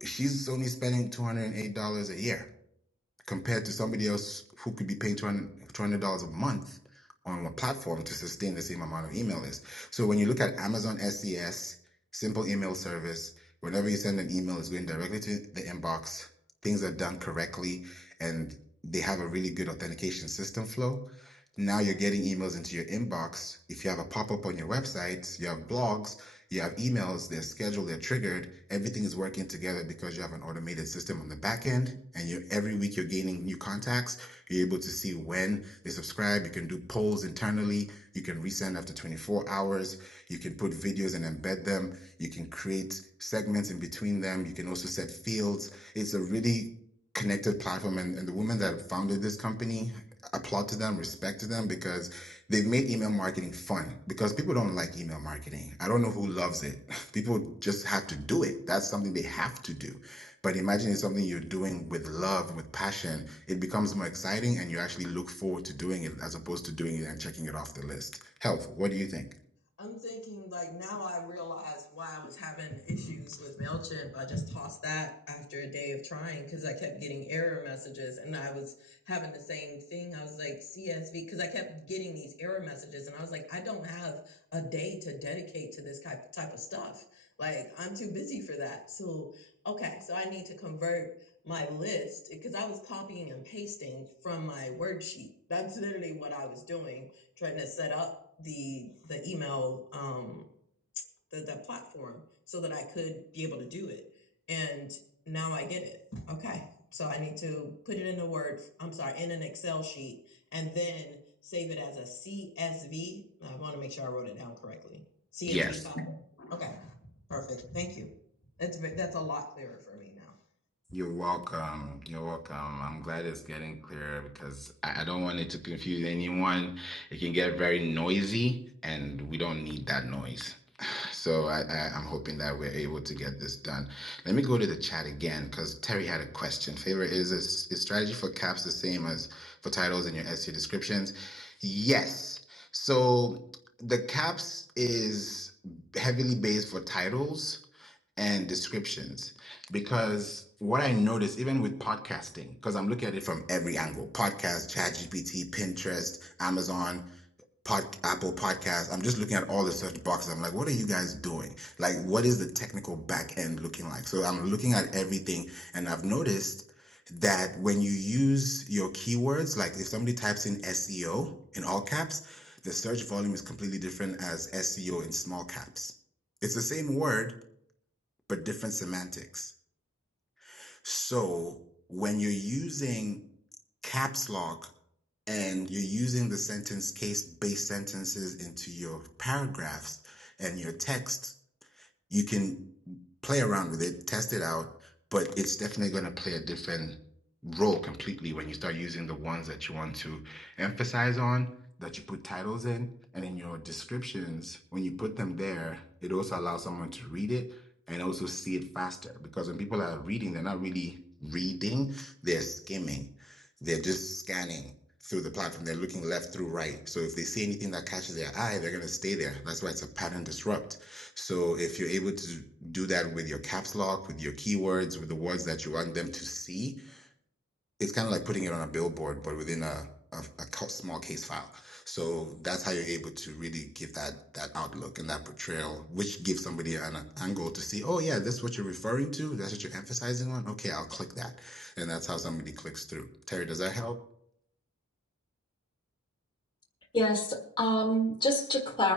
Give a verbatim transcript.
she's only spending two hundred eight dollars a year compared to somebody else who could be paying two hundred dollars a month on a platform to sustain the same amount of email lists. So when you look at Amazon S E S, simple email service, whenever you send an email, it's going directly to the inbox. Things are done correctly, and they have a really good authentication system flow. Now you're getting emails into your inbox. If you have a pop-up on your website, you have blogs, you have emails, they're scheduled, they're triggered, everything is working together because you have an automated system on the back end, and you every week you're gaining new contacts. You're able to see when they subscribe. You can do polls internally. You can resend after twenty-four hours. You can put videos and embed them. You can create segments in between them. You can also set fields. It's a really connected platform, and, and the women that founded this company, applaud to them, respect to them, because they've made email marketing fun, because people don't like email marketing. I don't know who loves it. People just have to do it. That's something they have to do. But imagine it's something you're doing with love, with passion. It becomes more exciting, and you actually look forward to doing it as opposed to doing it and checking it off the list. Health, what do you think? I'm thinking, like, now I realize why I was having issues with MailChimp. I just tossed that after a day of trying because I kept getting error messages, and I was having the same thing. I was like, C S V, because I kept getting these error messages, and I was like, I don't have a day to dedicate to this type type of stuff. Like, I'm too busy for that. So, okay, so I need to convert my list, because I was copying and pasting from my word sheet. That's literally what I was doing, trying to set up the the email um the, the platform so that I could be able to do it. And now I get it. Okay, so I need to put it in a word I'm sorry in an Excel sheet, and then save it as a C S V. I want to make sure I wrote it down correctly. C S V yes. file. Okay, perfect. Thank you. That's that's a lot clearer for me now. You're welcome. You're welcome. I'm glad it's getting clearer, because I don't want it to confuse anyone. It can get very noisy, and we don't need that noise. So I, I, I'm hoping that we're able to get this done. Let me go to the chat again, because Terry had a question. Favor, is, is is strategy for caps the same as for titles in your S E O descriptions? Yes. So the caps is heavily based for titles and descriptions, because what I noticed, even with podcasting, because I'm looking at it from every angle, podcast, ChatGPT, Pinterest, Amazon, Pod, Apple Podcasts, I'm just looking at all the search boxes. I'm like, what are you guys doing? Like, what is the technical back end looking like? So I'm looking at everything, and I've noticed that when you use your keywords, like if somebody types in S E O in all caps, the search volume is completely different as S E O in small caps. It's the same word, but different semantics. So when you're using caps lock and you're using the sentence case-based sentences into your paragraphs and your text, you can play around with it, test it out, but it's definitely going to play a different role completely when you start using the ones that you want to emphasize on, that you put titles in, and in your descriptions, when you put them there, it also allows someone to read it and also see it faster, because when people are reading, they're not really reading, they're skimming. They're just scanning through the platform. They're looking left through right. So if they see anything that catches their eye, they're going to stay there. That's why it's a pattern disrupt. So if you're able to do that with your caps lock, with your keywords, with the words that you want them to see, it's kind of like putting it on a billboard, but within a, a, a small case file. So that's how you're able to really give that that outlook and that portrayal, which gives somebody an angle to see, oh yeah, this is what you're referring to, that's what you're emphasizing on, okay, I'll click that. And that's how somebody clicks through. Terry, does that help? Yes, um, just to clarify,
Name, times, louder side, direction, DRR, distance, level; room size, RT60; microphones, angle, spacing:
voice 1, 0.0-2.5 3.3-6.8 7.2-11.7 12.1-16.3 16.6-18.6 18.8-46.7 47.1-50.0 50.3-69.3 115.5-115.8 120.9-143.4 143.8-157.2 157.6-175.9 176.4-177.3 178.3-179.5 180.4-181.5 181.9-183.2 183.8-184.7 185.3-191.3 191.8-192.6 192.9-193.0 193.2-194.7 195.1-197.0 197.4-201.5 201.8-207.6 207.9-214.7 215.0-227.1 227.8-244.0, equal, ahead, 4 dB, 1.0 m, -33 dB
voice 2, 69.8-98.1 98.4-100.4 101.3-102.2 102.5-104.0 104.5-105.0 105.3-115.0 115.3-117.0 117.3-118.1 118.6-120.3, left 2 dB, 60° left, 3 dB, 1.9 m, -37 dB
voice 3, 246.9-248.9, equal, 20° left, 1 dB, 1.6 m, -27 dB
22.0 x 9.9 x 2.9 m, 0.69 s
head